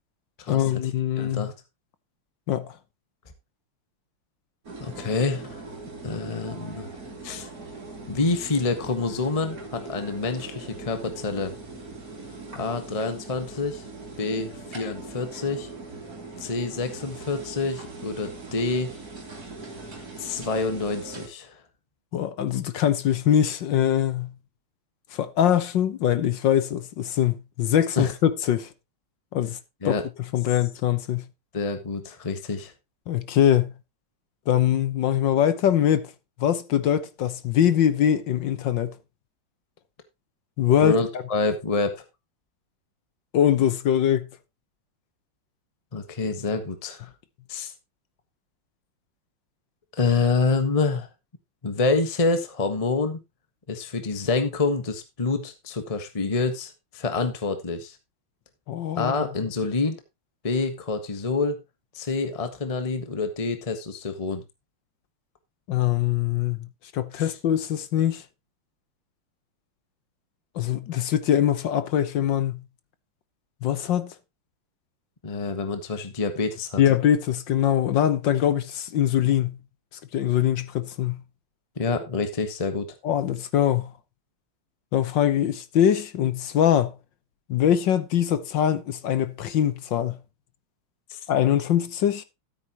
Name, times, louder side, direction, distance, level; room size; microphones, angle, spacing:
voice 1, 0.5-1.5 2.5-2.7 22.1-24.3 25.1-28.7 29.3-29.6 29.8-30.0 30.3-31.2 33.1-33.7 34.5-36.1 36.4-39.0 40.6-41.0 43.3-44.3 58.7-59.3 65.7-66.6 66.9-68.2 70.5-72.6 73.6-74.1 76.8-79.6 80.1-81.2 83.0-83.9 84.9-86.9 87.5-90.2 91.3-92.2, left 10 dB, 65° left, 1.6 m, -22 dB
voice 2, 1.2-1.5 4.8-5.6 6.0-6.9 7.2-7.5 8.1-11.5 12.5-13.8 14.2-15.7 16.4-18.9 20.2-21.6 28.0-28.1 29.8-30.0 31.5-32.7 40.8-42.0 45.9-47.1 47.5-47.7 49.9-51.1 51.6-53.2 53.7-58.0 58.9-60.0 60.4-61.6 61.9-64.4 67.1-67.3 75.2-76.8 81.8-82.9 91.1-91.2, left 3 dB, 20° left, 1.2 m, -27 dB
sound 1, 4.6-21.3, right 3 dB, 40° right, 3.0 m, -40 dB
13.0 x 8.9 x 2.9 m
omnidirectional pair, 2.4 m